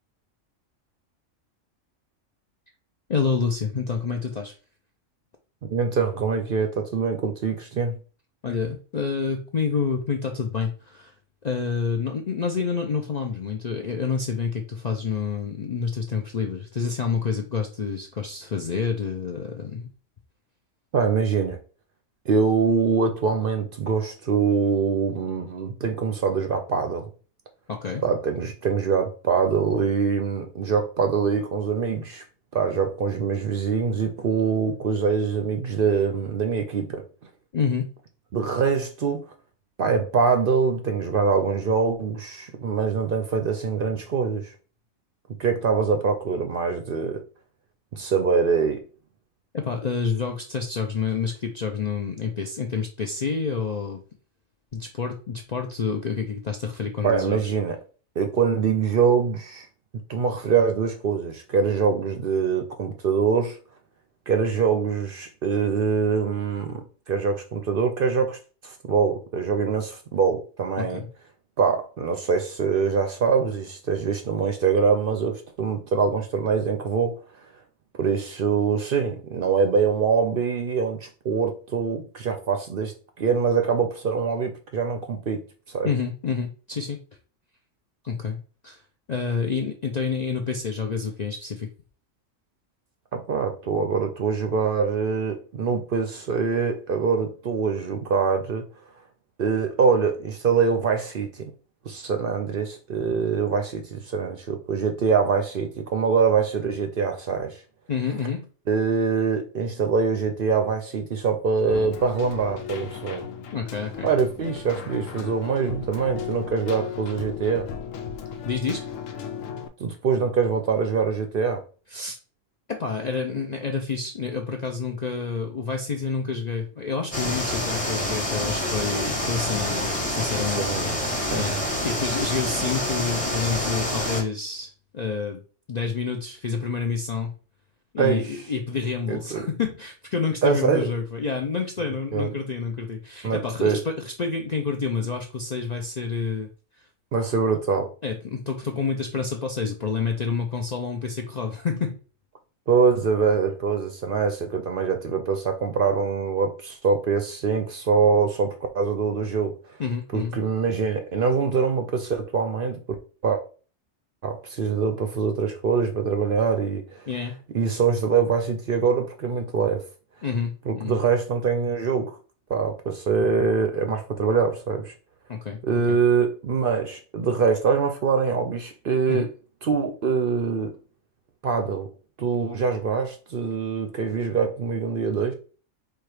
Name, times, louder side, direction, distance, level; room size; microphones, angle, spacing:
voice 1, 3.1-4.5 8.4-11.1 11.4-19.9 27.7-28.0 37.5-37.9 49.5-54.0 54.7-57.4 70.8-71.0 85.8-87.0 88.0-88.4 88.6-88.8 89.1-91.7 107.9-108.4 113.5-114.1 118.4-118.8 121.9-122.2 122.7-131.5 131.8-135.4 135.7-137.3 137.9-146.5 148.0-152.0 159.8-160.3 167.1-167.4 170.2-171.0 175.3-175.6 175.9-176.0 179.1-179.3, left 5 dB, 50° left, 0.5 m, -28 dB
voice 2, 5.7-8.0 20.9-21.6 22.3-27.1 28.0-32.2 32.5-37.0 38.3-39.2 39.8-44.5 45.4-47.2 47.9-48.8 57.0-57.8 58.2-59.7 60.1-63.6 64.3-71.0 71.6-77.2 78.0-85.4 85.7-85.9 93.1-98.6 99.4-101.5 101.9-107.6 108.7-113.2 114.0-117.7 119.8-121.6 130.6-131.0 131.2-131.5 138.0-138.3 139.1-139.5 140.4-140.9 141.8-142.3 143.2-143.8 147.1-147.9 152.7-159.5 160.1-162.8 163.2-163.4 164.2-167.1 167.5-169.8 170.7-172.2 172.5-174.9 175.6-179.3 179.6-180.7 181.4-181.9 182.2-185.3, right 5 dB, 55° right, 0.7 m, -24 dB
Keyboard (musical), 111.7-119.7, left 7 dB, 85° left, 1.0 m, -36 dB
sound 1, 127.1-134.2, left 1 dB, 5° left, 1.0 m, -27 dB
4.4 x 2.4 x 4.8 m
omnidirectional pair, 1.3 m